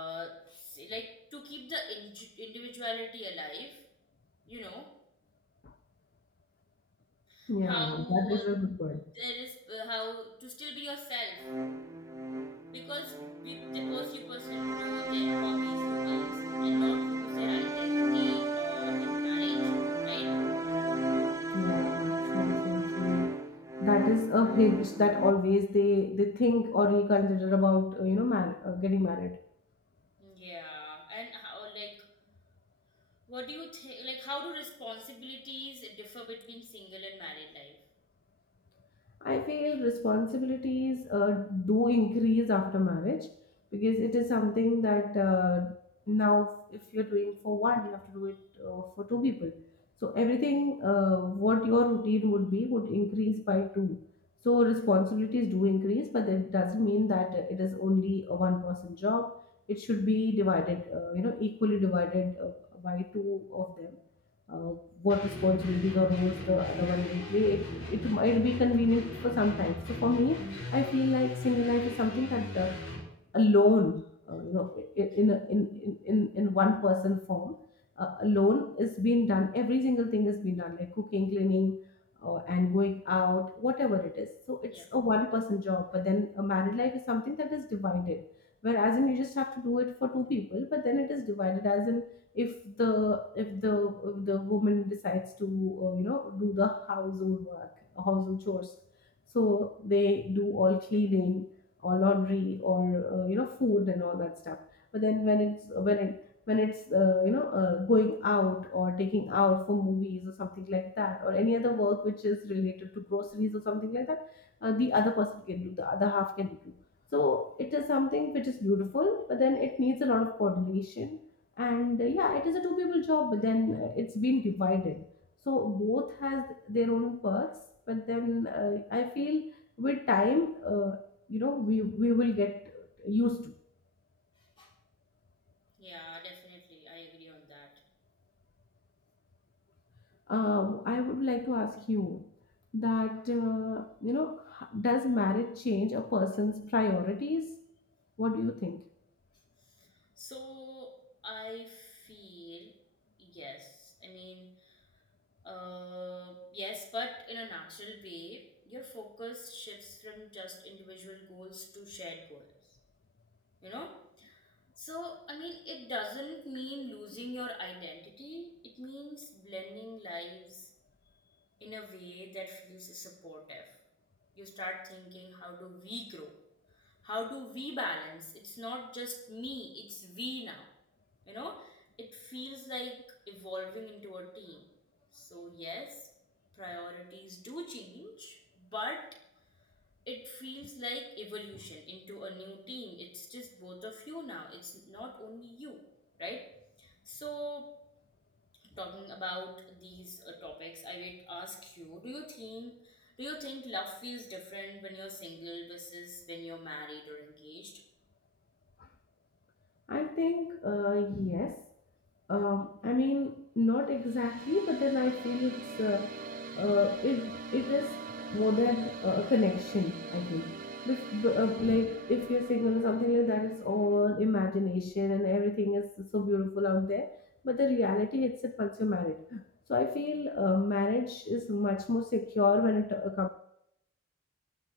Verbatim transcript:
uh, like to keep the indi- individuality alive, you know, Yeah, that how is a good point. there is uh, how to still be yourself, because we, they pursue personal growth, their hobbies, routines, and not lose their identity uh, in marriage, right? Yeah, true, true, true. That is a hinge that always they they think or reconsider about uh, you know man uh, getting married. Yeah, and how, like, what do you think? Like, how do responsibilities differ between single and married life? I feel responsibilities uh, do increase after marriage because it is something that uh, now if you're doing for one, you have to do it uh, for two people. So everything uh, what your routine would be would increase by two. So responsibilities do increase, but that doesn't mean that it is only a one person job. It should be divided, uh, you know, equally divided uh, by two of them uh, what responsibilities or roles the other one will play. It, it might be convenient for some time. So for me, I feel like single life is something that uh, alone, uh, you know, in in, a, in in in in one person form, uh, alone is being done. Every single thing is being done, like cooking, cleaning. Uh, and going out, whatever it is. So Yeah. it's a one person job, but then a married life is something that is divided. Whereas in you just have to do it for two people, but then it is divided as in if the if the if the woman decides to uh, you know do the household work household chores, so they do all cleaning or laundry or uh, you know food and all that stuff. But then when it's when it when it's uh, you know uh, going out or taking out for movies or something like that, or any other work which is related to groceries or something like that, uh, the other person can do, the other half can do. So it is something which is beautiful, but then it needs a lot of coordination. And uh, yeah, it is a two people job, but then uh, it's been divided. So both has their own perks, but then uh, I feel with time, uh, you know we we will get used to. Yeah, definitely. I agree on that. uh, I would like to ask you that uh, you know h- does marriage change a person's priorities? What do you think? So I feel yes. I mean, uh, yes, but in a natural way, your focus shifts from just individual goals to shared goals. You know? So, I mean, it doesn't mean losing your identity, it means blending lives in a way that feels supportive. You start thinking, how do we grow? How do we balance? It's not just me, it's we now. You know, it feels like evolving into a team. So, yes, priorities do change, but it feels like evolution into a new team. It's just both of you now, it's not only you, right? So, talking about these uh, topics, I would ask you, do you think do you think love feels different when you're single versus when you're married or engaged? I think uh, yes. Um, I mean, not exactly, but then I feel it's uh, uh, it it is more than a connection. I think, Bef- b- uh, like if you're single or something like that, it's all imagination and everything is so beautiful out there. But the reality hits it once you're married. So I feel uh, marriage is much more secure when it uh, comes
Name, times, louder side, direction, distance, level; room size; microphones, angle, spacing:
voice 1, 0.0-3.8 4.5-4.9 7.3-8.4 9.1-11.5 12.7-13.1 13.4-19.7 20.0-20.3 30.2-31.9 33.3-37.8 84.7-84.9 134.6-134.7 135.8-137.7 150.2-150.9 151.2-152.7 153.2-154.8 155.4-162.5 163.6-164.4 164.8-170.7 171.6-173.8 174.4-176.3 176.8-180.7 181.3-183.0 183.3-184.7 185.1-186.1 186.5-189.0 190.1-195.8 196.2-196.4 196.8-197.7 198.6-207.8, left 1 dB, 25° left, 3.5 m, -42 dB
voice 2, 7.5-9.0 21.5-23.4 23.8-29.4 39.2-43.3 43.7-45.8 46.1-49.6 50.0-54.0 54.4-59.4 59.7-64.0 64.5-72.8 73.3-77.6 78.0-81.8 82.2-88.3 88.6-98.7 99.3-101.5 101.8-104.6 104.9-106.2 106.5-116.6 117.1-121.2 121.6-125.1 125.5-127.6 127.9-129.5 129.8-133.5 140.3-142.3 142.7-147.5 148.2-148.8 209.9-211.6 212.3-216.2 216.5-218.0 218.3-220.6 220.9-227.1 227.4-229.4 229.7-233.3, left 3 dB, 45° left, 0.5 m, -29 dB
sound 1, 11.4-25.3, right 1 dB, 15° right, 0.9 m, -32 dB
sound 2, 65.1-73.0, left 1 dB, 80° left, 5.2 m, -39 dB
sound 3, 213.8-224.1, right 3 dB, 40° right, 0.6 m, -43 dB
18.0 x 13.5 x 4.7 m
head